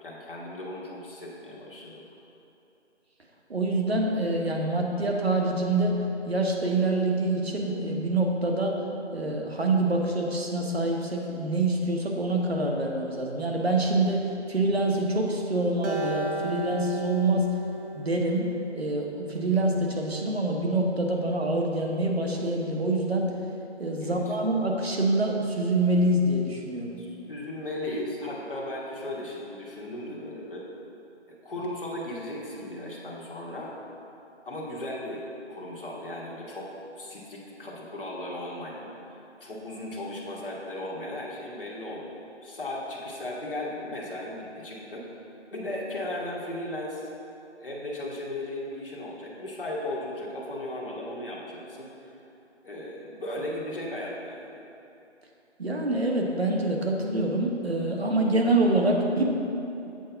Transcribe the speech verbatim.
Yani kendimde bunu çok hissetmeye başladım. O yüzden e, yani maddiyat haricinde yaş da ilerlediği için e, bir noktada e, hangi bakış açısına sahipsek, ne istiyorsak ona karar vermemiz lazım. Yani ben şimdi freelance'i çok istiyorum abi ya, freelance'siz olmaz derim. E, freelance'de çalışırım ama bir noktada bana ağır gelmeye başlayabilir. O yüzden e, zamanın akışında süzülmeliyiz diye düşünüyorum. Üzülmeliyiz. Hatta ben şöyle şimdi düşündüm de böyle bir. e, Kurumsala gireceksin bir yaştan sonra ama güzel bir kurumsal, yani öyle çok strict katı kuralları olmayan, çok uzun çalışma saatleri olmayan, her şey belli oldu. Saat çıkış saati geldi, mesai bitti çıktı. Bir de kenardan freelance, evde çalışabileceğin bir işin olacak. Müsait oldukça kafanı yormadan onu yapacaksın. Ee, böyle gidecek hayat yani. Yani evet, bence de katılıyorum. E, ama genel olarak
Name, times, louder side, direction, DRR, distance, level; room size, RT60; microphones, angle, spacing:
voice 1, 0.0-2.0 24.0-24.3 27.0-30.7 31.3-33.7 34.4-36.7 37.0-45.0 45.5-47.1 47.6-52.2 52.6-54.6, left 1 dB, 50° left, -4 dB, 1.3 m, -36 dB
voice 2, 3.5-6.0 6.3-8.8 9.1-17.5 17.9-18.5 18.7-23.3 23.8-26.9 55.6-59.3, right 2 dB, 60° right, 1 dB, 1.1 m, -26 dB
Acoustic guitar, 15.8-19.2, right 2 dB, 80° right, 1.0 m, -34 dB
7.6 x 4.6 x 5.6 m, 2.9 s
figure-of-eight pair, 180°, 35 cm